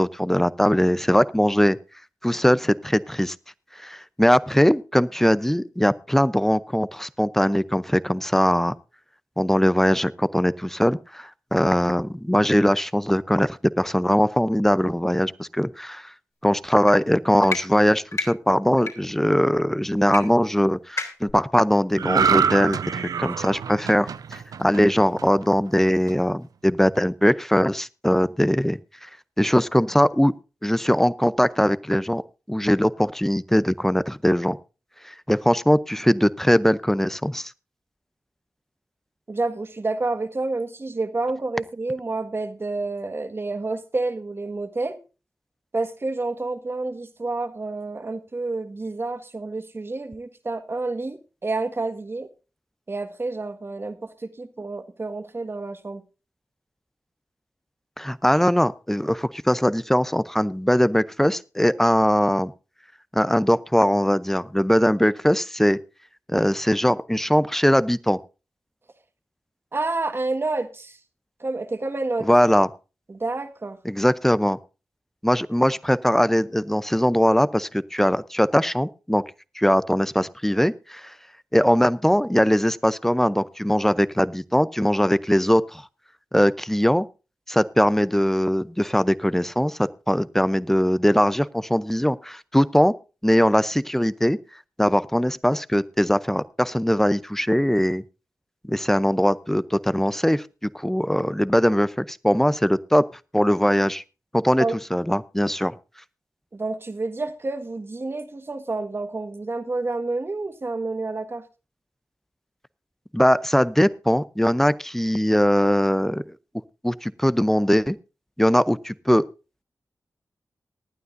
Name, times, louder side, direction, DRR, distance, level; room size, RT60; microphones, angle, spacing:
voice 1, 0.0-1.8 2.2-3.3 3.8-8.7 9.4-16.1 16.4-29.1 29.4-30.3 30.6-32.2 32.5-34.6 35.0-37.5 58.0-62.5 63.1-65.8 66.3-68.2 72.2-72.7 73.8-74.6 75.2-79.2 79.6-81.1 81.5-85.8 86.3-87.1 87.5-92.9 93.2-94.4 94.8-98.0 98.7-103.1 103.3-104.0 104.3-104.6 104.9-105.7 113.1-116.2 116.8-118.0 118.4-119.2, equal, 5° left, 17 dB, 0.6 m, -21 dB
sound 1, 16.8-16.9 17.4-17.6 18.1-18.3 18.8-18.9 20.1-20.2 20.5-20.6 21.0-21.3, left 3 dB, 55° left, 3.7 m, -28 dB
sound 2, 22.0-25.4 25.9-26.1, right 7 dB, 90° right, 0.5 m, -25 dB
voice 2, 39.3-45.0 45.7-52.3 52.9-56.0 69.7-71.0 71.4-72.3 73.1-73.8 104.6-104.8 106.5-111.4, right 3 dB, 40° right, 9 dB, 1.6 m, -29 dB
19.0 x 11.5 x 2.6 m, 0.32 s
cardioid pair, 70°, 6 cm